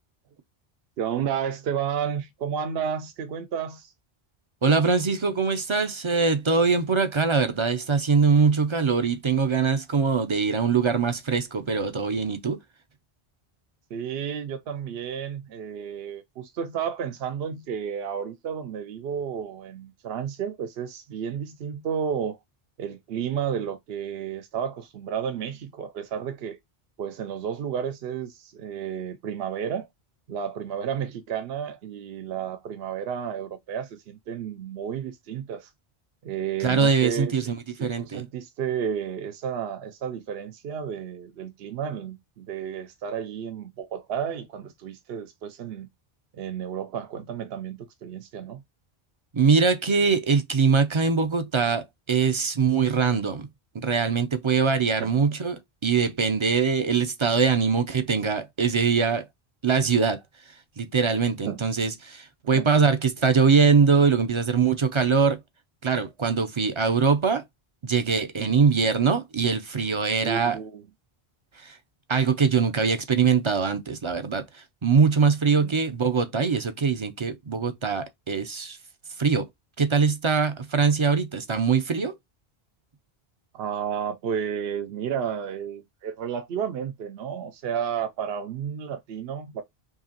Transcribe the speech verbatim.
¿Qué onda, Esteban? ¿Cómo andas? ¿Qué cuentas? Hola Francisco, ¿cómo estás? Eh, ¿todo bien por acá? La verdad está haciendo mucho calor y tengo ganas como de ir a un lugar más fresco, pero todo bien, ¿y tú? Sí, yo también. Eh, justo estaba pensando en que ahorita donde vivo en Francia, pues es bien distinto el clima de lo que estaba acostumbrado en México, a pesar de que pues en los dos lugares es eh, primavera. La primavera mexicana y la primavera europea se sienten muy distintas. Eh, Claro, no debe sé sentirse muy si tú diferente. sentiste esa, esa diferencia de, del clima en- de estar allí en Bogotá y cuando estuviste después en, en Europa. Cuéntame también tu experiencia, ¿no? Mira que el clima acá en Bogotá es muy random. Realmente puede variar mucho y depende del estado de ánimo que tenga ese día la ciudad, literalmente. Entonces, puede pasar que está lloviendo y luego empieza a hacer mucho calor. Claro, cuando fui a Europa, llegué en invierno y el frío era Uh, algo que yo nunca había experimentado antes, la verdad. Mucho más frío que Bogotá y eso que dicen que Bogotá es frío. ¿Qué tal está Francia ahorita? ¿Está muy frío? Ah, pues mira, eh, eh, relativamente, ¿no? O sea, para un latino,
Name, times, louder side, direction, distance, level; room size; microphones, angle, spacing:
voice 1, 1.0-3.9 13.9-22.4 22.8-26.6 27.0-29.9 30.3-35.7 36.2-45.9 46.3-48.6 55.0-55.2 61.5-61.6 62.5-62.7 68.4-68.5 70.2-70.8 75.5-75.8 83.5-89.6, right 8 dB, 75° right, 0.8 m, -32 dB
voice 2, 4.6-12.6 36.6-38.2 49.3-53.5 53.7-59.2 59.6-60.2 60.8-65.4 65.8-67.4 67.8-70.6 71.6-71.8 72.1-74.4 74.8-78.8 79.2-79.5 79.8-82.1, right 5 dB, 40° right, 0.4 m, -22 dB
4.7 x 2.9 x 2.8 m
omnidirectional pair, 1.0 m